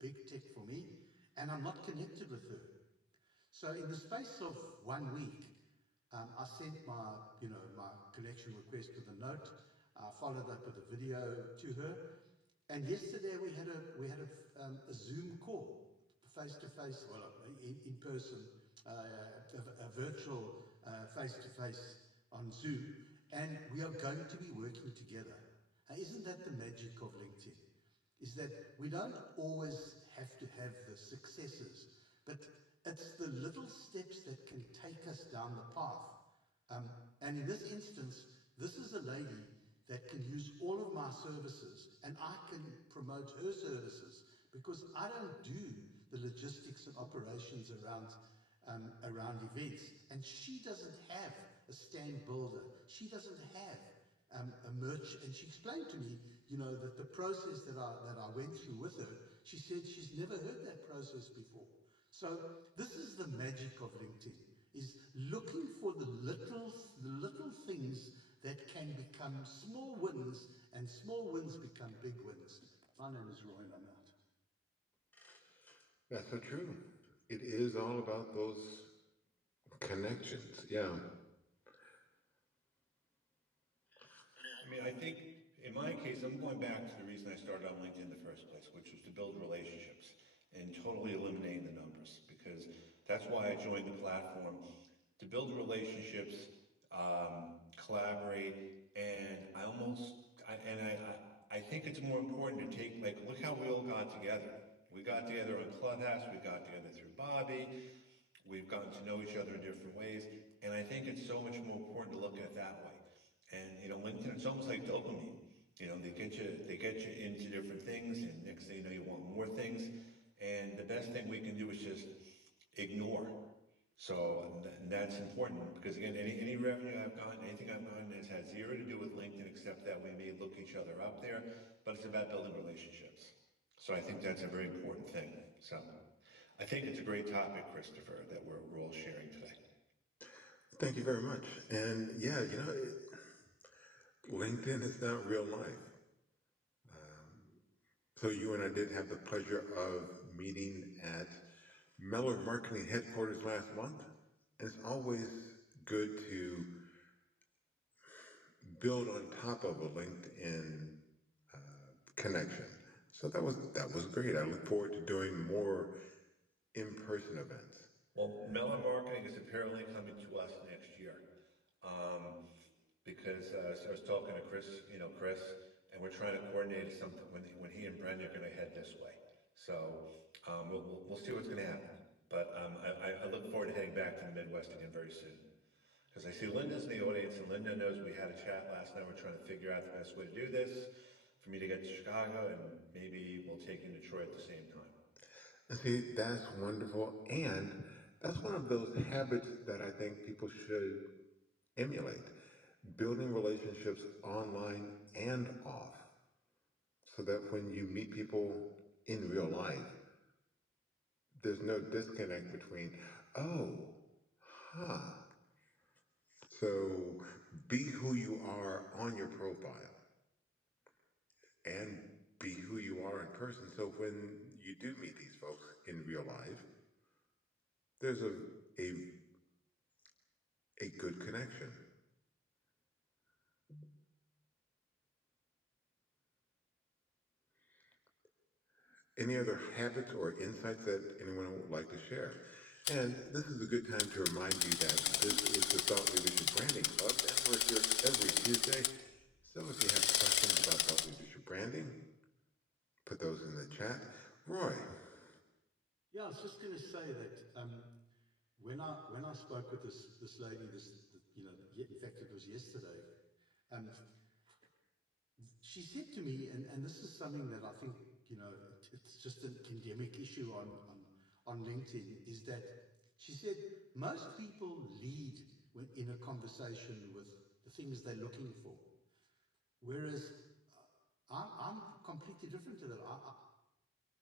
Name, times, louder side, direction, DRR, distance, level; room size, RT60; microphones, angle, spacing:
voice 1, 0.0-2.7 3.3-5.5 6.1-12.2 12.7-15.7 16.2-18.5 18.8-22.0 22.3-25.4 25.9-27.6 28.2-32.4 32.8-36.1 36.7-36.9 37.2-39.5 39.9-45.8 46.1-53.8 54.3-61.7 62.1-62.4 62.8-64.4 64.7-72.6 72.9-74.0 245.0-245.4 256.1-257.9 258.6-263.1 263.7-264.0 264.5-264.6 265.4-268.0 268.3-268.6 269.0-272.6 273.2-273.6 273.9-275.4 275.7-277.4 277.7-278.8 279.8-280.3 280.7-280.9 281.3-283.3, right 1 dB, 25° right, 0 dB, 3.8 m, -48 dB
voice 2, 75.2-75.8 76.1-76.8 77.3-78.9 79.8-81.1 81.7-82.0 83.9-84.6 140.2-143.4 143.7-145.8 146.9-147.5 148.2-154.1 154.6-157.1 158.0-160.9 161.5-166.2 166.7-167.9 195.2-201.0 201.8-206.1 207.1-208.6 209.1-210.1 211.4-214.0 214.4-215.3 216.4-219.9 221.6-222.0 222.4-226.6 228.0-228.4 228.8-229.0 230.8-231.8 233.7-233.8 238.8-251.9 253.1-255.4, equal, 10° left, 3 dB, 3.9 m, -42 dB
voice 3, 84.6-85.2 85.6-94.9 95.2-96.5 96.9-98.6 98.9-101.2 101.5-104.5 104.9-108.1 108.4-115.3 115.8-122.5 122.7-123.3 124.0-133.3 133.8-135.3 135.6-135.9 136.2-139.6 168.1-171.2 171.8-172.7 173.1-175.5 175.9-179.2 179.6-182.0 182.3-185.4 186.1-194.9, right 1 dB, 70° right, 2 dB, 7.2 m, -43 dB
Drill, 242.9-243.0 244.0-248.9 249.6-251.1, left 11 dB, 75° left, 1.4 m, -34 dB
28.0 x 25.5 x 7.1 m, 0.83 s
head